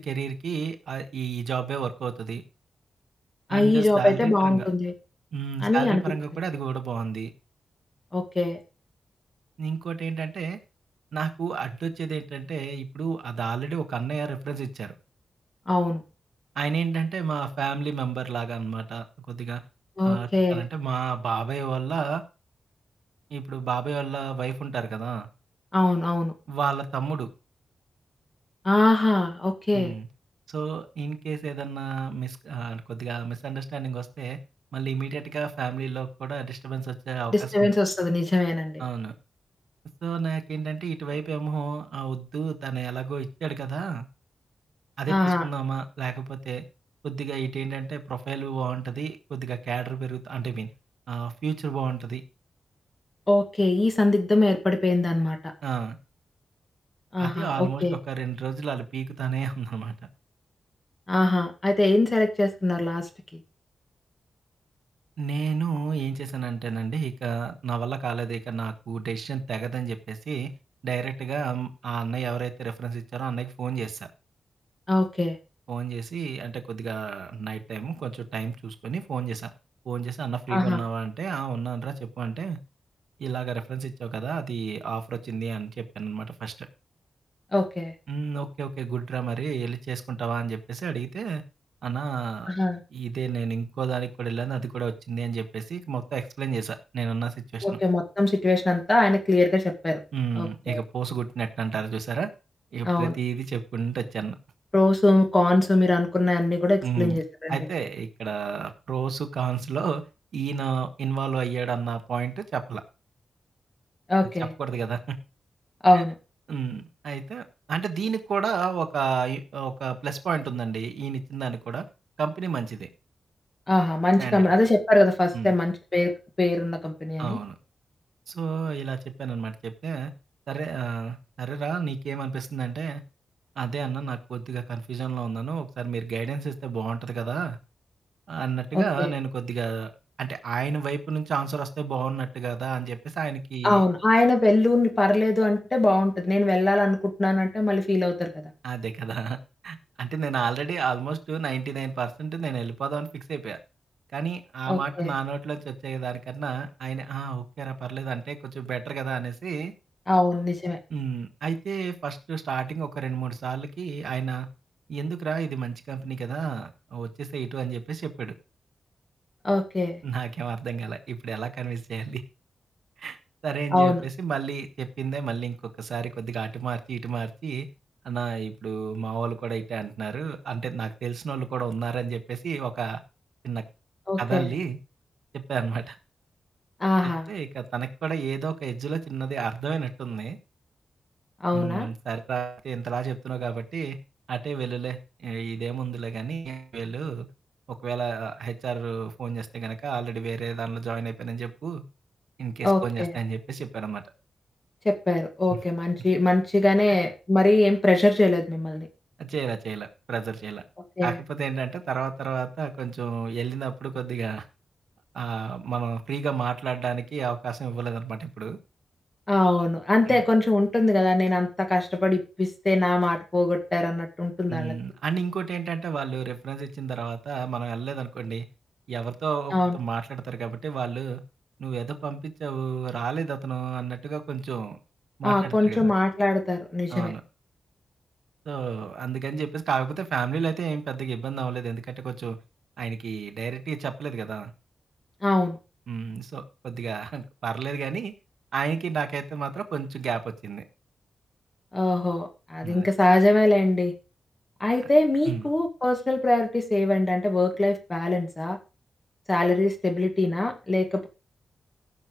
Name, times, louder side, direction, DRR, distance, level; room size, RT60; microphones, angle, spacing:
voice 1, 0.0-2.4 3.5-4.7 5.3-7.3 9.6-10.6 11.1-14.9 16.5-19.6 20.0-22.2 23.3-25.3 26.5-27.3 29.7-30.1 30.5-34.4 34.7-37.7 38.8-39.1 40.0-44.1 45.0-46.6 47.0-50.7 51.1-52.2 55.6-56.0 57.2-60.0 65.2-70.5 70.8-74.1 75.7-79.5 79.8-82.6 83.2-86.7 88.1-91.4 91.8-92.5 92.9-97.8 100.1-102.3 102.7-104.4 106.8-107.2 107.5-110.0 110.3-112.8 114.2-115.2 115.9-116.0 116.5-121.9 122.2-122.9 124.2-124.6 125.3-125.5 127.2-127.5 128.3-130.1 130.5-133.0 133.5-137.6 138.3-139.9 140.2-143.8 148.6-149.4 149.6-153.6 154.1-159.7 160.9-164.5 164.9-168.3 170.0-172.2 173.0-173.2 173.4-177.7 178.0-183.0 183.4-183.6 184.2-184.8 185.3-185.9 187.0-190.4 191.5-194.0 194.3-197.3 197.7-201.8 202.4-204.0 205.5-205.6 206.9-207.0 209.2-210.6 211.0-214.5 215.1-218.6 220.1-220.3 224.5-228.5 228.9-231.2 231.6-234.8 235.2-235.9 236.9-237.2 238.4-242.4 242.8-244.5 245.9-248.1 248.5-250.6 252.6-252.9 255.2-255.5, right 6 dB, 80° right, 7 dB, 1.4 m, -31 dB
voice 2, 3.5-4.9 5.6-6.0 8.1-8.6 15.7-16.0 20.0-20.6 25.7-26.3 28.6-29.9 37.3-38.8 45.1-45.5 53.3-55.5 57.1-58.0 61.1-63.1 74.9-75.4 80.5-80.8 87.5-87.9 92.5-92.8 97.6-100.0 100.4-100.8 102.8-103.1 104.7-107.6 114.1-114.5 115.8-116.1 123.7-126.1 126.4-127.4 138.7-139.1 143.6-148.4 154.7-155.1 160.1-160.8 169.4-170.0 173.7-174.0 184.1-184.5 186.8-187.3 191.4-191.9 202.6-203.1 204.8-208.9 211.0-211.2 219.3-224.7 229.5-229.8 235.2-237.1 245.2-245.6 251.7-253.9 254.6-258.6 259.3-261.1, left 2 dB, 20° left, 5 dB, 2.1 m, -22 dB
15.5 x 6.1 x 5.0 m, 0.31 s
wide cardioid pair, 170°, 0 cm